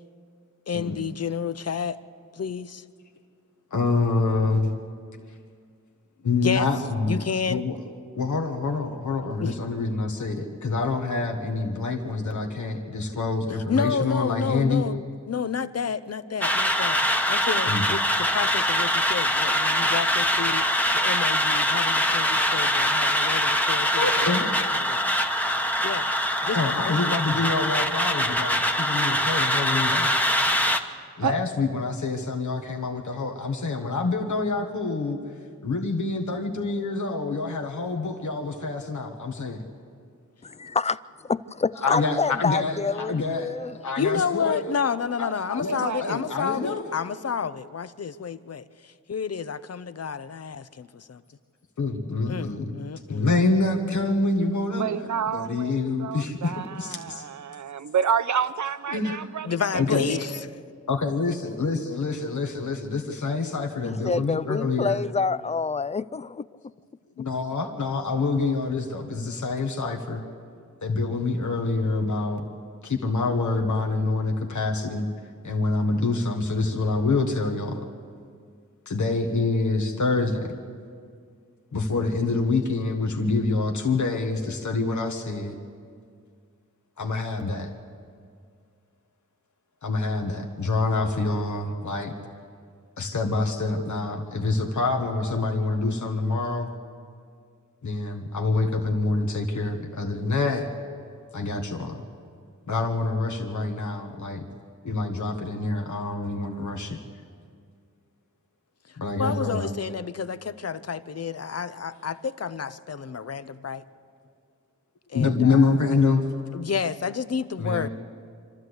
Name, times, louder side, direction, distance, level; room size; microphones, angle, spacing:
voice 1, 0.7-2.0 2.3-2.8 6.4-6.7 7.1-7.6 9.4-9.5 13.7-25.0 25.8-26.1 26.4-26.9 44.0-51.2 52.3-53.3 59.4-60.3 109.2-113.8 115.1-115.8 116.5-117.9, left 6 dB, 55° left, 0.7 m, -30 dB
voice 2, 3.7-4.7 6.2-7.8 8.1-14.8 17.7-17.8 23.8-24.8 26.5-30.2 31.2-35.2 35.6-39.6 41.8-44.6 45.2-46.8 51.8-52.8 53.1-54.9 55.3-57.3 58.9-59.2 59.7-60.1 60.9-65.0 67.2-70.2 70.8-72.4 72.8-75.1 75.4-77.9 78.8-80.5 81.7-85.5 87.0-87.7 89.8-92.1 93.0-96.7 97.8-100.7 101.3-102.0 102.7-104.4 104.8-107.0 109.0-109.7 115.1-116.3 117.6-117.9, left 3 dB, 70° left, 1.5 m, -26 dB
sound 1, 16.4-30.8, equal, 5° left, 1.1 m, -23 dB
voice 3, 40.4-41.0 41.2-43.8 63.8-66.5, left 4 dB, 20° left, 0.4 m, -27 dB
voice 4, 45.7-46.2 54.7-59.5 59.7-59.8 60.1-60.3, right 7 dB, 70° right, 0.7 m, -29 dB
25.5 x 13.0 x 8.1 m
wide cardioid pair, 65°, 31 cm